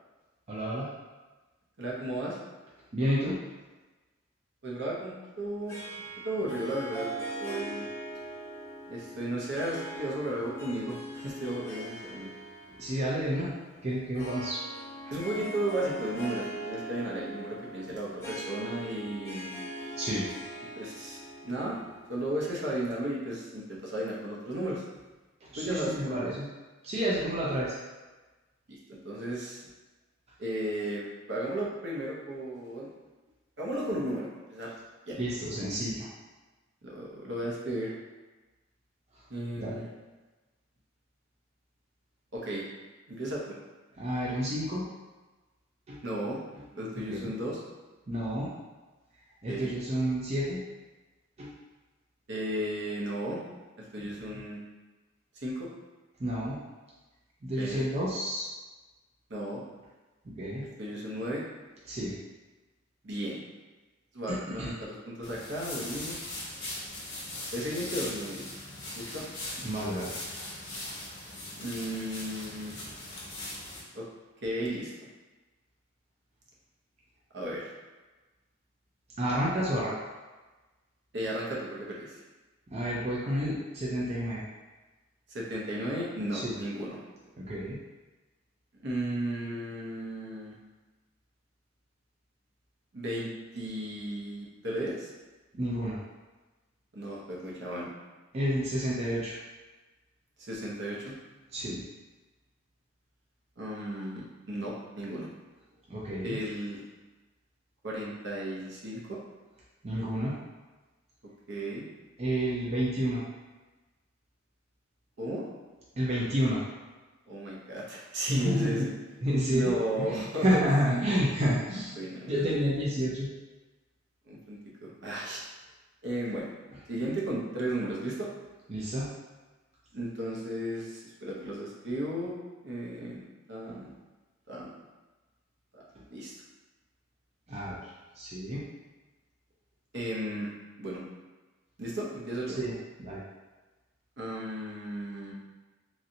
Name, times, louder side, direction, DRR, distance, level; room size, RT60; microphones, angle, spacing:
voice 1, 0.5-0.9 2.9-3.4 12.8-13.5 13.8-14.6 20.0-20.3 25.5-26.4 26.8-27.7 35.2-36.1 39.6-39.8 44.0-44.9 45.9-46.0 47.1-47.3 48.1-48.5 49.4-50.6 51.4-51.5 56.2-56.6 57.4-58.4 60.3-60.7 61.9-62.2 64.3-64.7 69.6-70.1 79.2-79.9 82.7-84.4 86.3-86.5 87.4-87.8 95.5-96.0 98.3-99.4 101.5-101.8 105.9-106.4 109.8-110.4 112.2-113.2 116.0-116.6 118.3-118.9 119.2-121.9 122.3-123.3 128.7-129.1 137.5-137.8 138.2-138.6 142.6-142.7 143.0-143.2, equal, 35° right, -6 dB, 0.5 m, -30 dB
voice 2, 1.8-2.4 4.6-5.7 6.2-7.9 8.9-12.3 15.1-19.5 20.7-21.8 22.1-24.8 25.6-26.4 28.7-29.6 30.4-32.9 33.6-34.7 35.1-35.2 36.8-37.9 39.3-39.9 42.3-42.7 43.1-43.6 46.0-46.4 46.7-47.6 49.5-49.7 52.3-53.4 53.8-54.6 55.3-55.7 57.6-57.8 59.3-59.6 60.8-61.4 63.0-63.4 64.1-66.2 67.5-68.4 68.9-69.2 71.6-72.7 73.9-74.0 74.4-75.1 77.3-77.7 81.1-82.1 85.3-87.0 88.8-90.5 92.9-95.1 96.9-97.9 100.4-101.1 103.6-105.3 106.2-106.8 107.8-109.2 111.5-111.9 115.2-115.4 117.3-118.9 119.5-121.1 121.9-122.3 124.3-125.4 126.0-126.5 126.9-128.3 129.9-132.3 132.6-133.2 133.5-133.9 134.5-134.7 135.7-135.8 136.1-136.3 139.9-140.5 140.8-141.0 141.8-142.6 144.2-145.3, right 1 dB, 65° right, -4 dB, 0.7 m, -34 dB
Harp, 5.7-22.4, right 1 dB, 15° left, 0.7 m, -41 dB
sound 1, 65.2-73.8, left 1 dB, 65° left, 1.2 m, -40 dB
3.1 x 2.6 x 2.7 m, 1.2 s
head